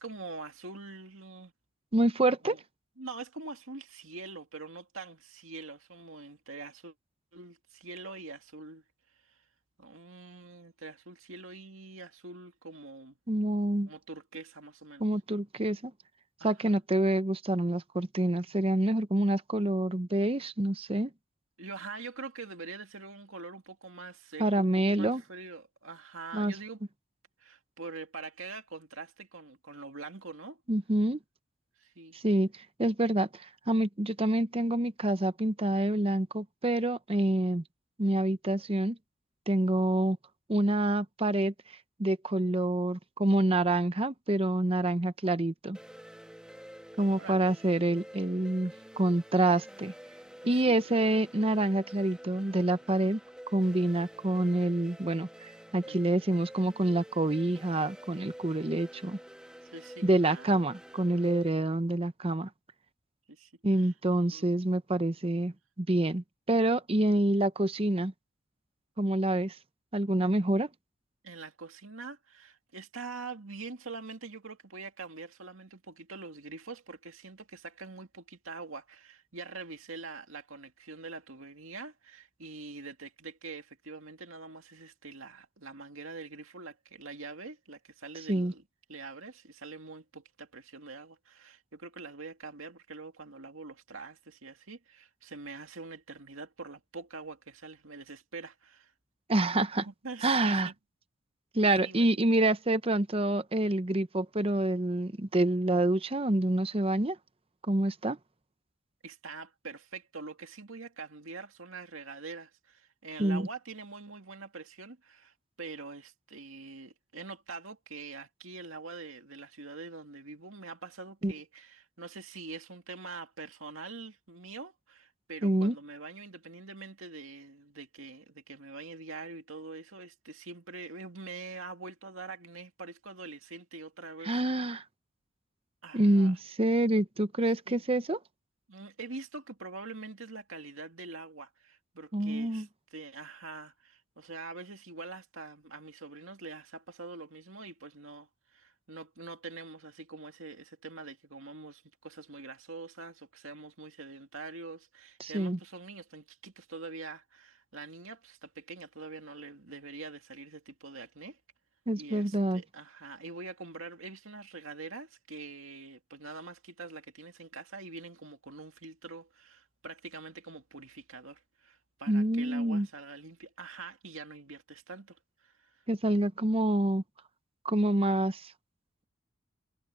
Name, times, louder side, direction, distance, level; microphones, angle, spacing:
voice 1, 0.0-1.5 2.4-2.6 3.0-6.9 7.3-8.8 9.2-9.4 9.8-13.2 13.8-15.1 16.4-16.7 21.6-26.8 27.4-30.6 31.8-32.2 47.0-47.5 50.4-51.0 55.8-56.0 59.6-60.5 63.3-64.6 71.2-88.6 88.9-98.9 99.9-100.7 101.6-102.1 109.0-134.4 135.8-136.4 137.7-137.8 138.7-161.4 162.0-175.2 175.4-175.8, right 3 dB, 85° right, 2.2 m, -44 dB
voice 2, 1.9-2.6 13.3-13.9 15.0-15.9 16.4-21.1 24.4-25.2 26.3-26.5 30.7-31.2 32.1-37.6 38.0-39.0 39.5-40.2 40.5-41.5 42.0-45.8 47.0-49.9 50.5-53.2 53.5-59.2 60.0-62.5 63.6-68.1 69.0-69.6 69.9-70.7 88.3-88.5 99.3-99.9 100.2-100.7 101.5-107.2 107.7-108.2 113.2-113.5 121.2-121.3 125.4-125.7 134.2-134.8 135.9-138.2 142.1-142.6 155.2-155.6 161.9-162.6 172.1-172.9 175.9-177.0 177.6-178.5, right 1 dB, 30° right, 0.8 m, -27 dB
sound 1, 45.7-61.5, equal, 5° right, 1.5 m, -49 dB
head